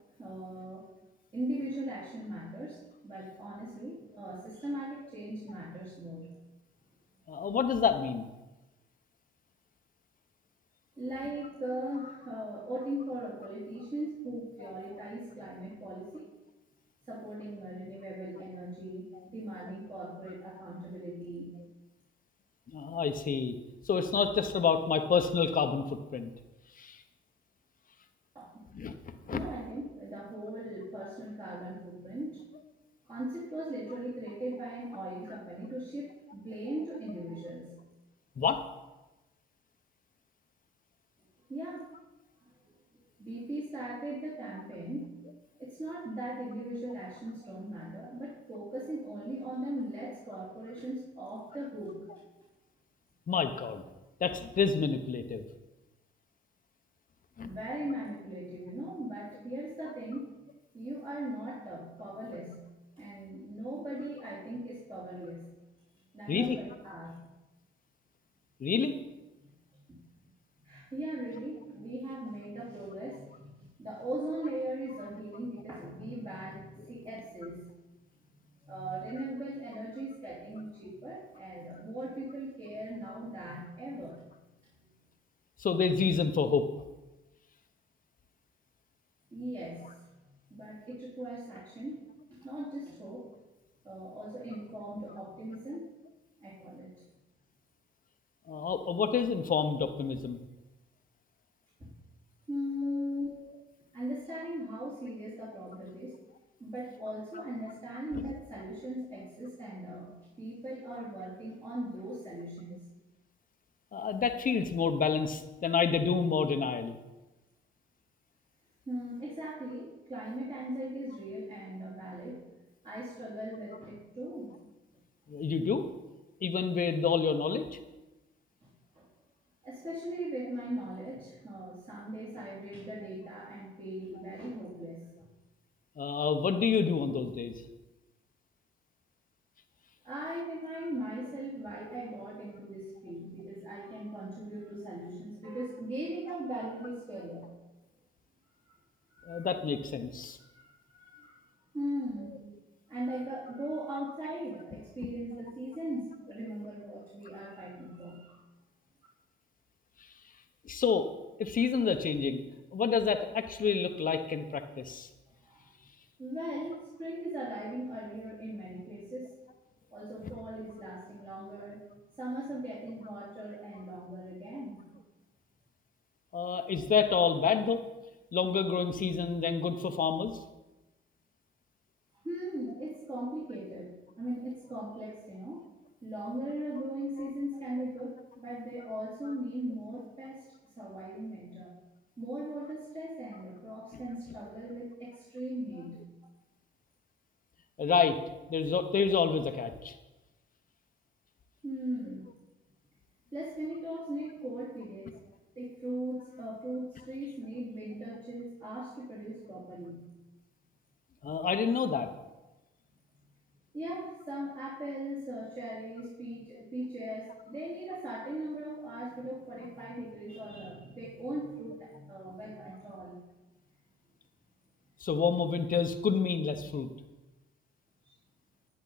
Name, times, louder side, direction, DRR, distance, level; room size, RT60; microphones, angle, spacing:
voice 1, 0.2-0.8 1.3-6.3 11.0-16.3 17.1-21.5 28.3-28.6 29.3-32.4 33.1-37.8 41.5-41.9 42.4-45.2 45.6-52.1 57.4-60.3 60.7-62.6 63.0-65.5 66.1-67.2 69.9-70.0 70.6-77.7 78.6-84.2 89.3-89.9 90.2-93.3 93.8-95.9 96.4-96.9 101.8-101.9 102.5-103.4 103.9-106.2 106.6-112.9 118.9-122.4 122.8-124.6 128.6-128.7 128.9-129.1 129.6-135.3 140.0-147.5 148.6-148.7 149.1-149.5 150.4-151.4 151.7-152.4 152.9-158.4 165.4-165.7 166.2-169.3 169.9-171.8 172.2-174.9 182.2-185.7 186.0-191.7 192.2-196.0 201.6-202.3 203.3-205.1 205.6-210.1 213.7-223.2, right 1 dB, 30° right, -8 dB, 3.6 m, -39 dB
voice 2, 7.3-8.3 22.7-23.6 23.9-26.3 26.8-27.0 28.7-29.4 38.4-38.6 53.3-53.8 54.2-55.4 57.4-57.5 66.3-66.6 68.6-68.9 85.6-86.7 98.5-100.4 102.9-103.6 108.1-108.2 113.9-117.0 125.3-125.8 126.4-127.8 136.0-137.6 149.3-150.4 160.6-161.1 161.4-162.4 162.7-165.1 176.3-177.8 178.3-180.3 187.2-187.3 197.8-198.2 198.5-199.9 211.2-212.1 225.0-226.9, left 6 dB, 45° left, 8 dB, 1.0 m, -29 dB
11.0 x 9.8 x 4.1 m, 1.0 s
cardioid pair, 90°, 20 cm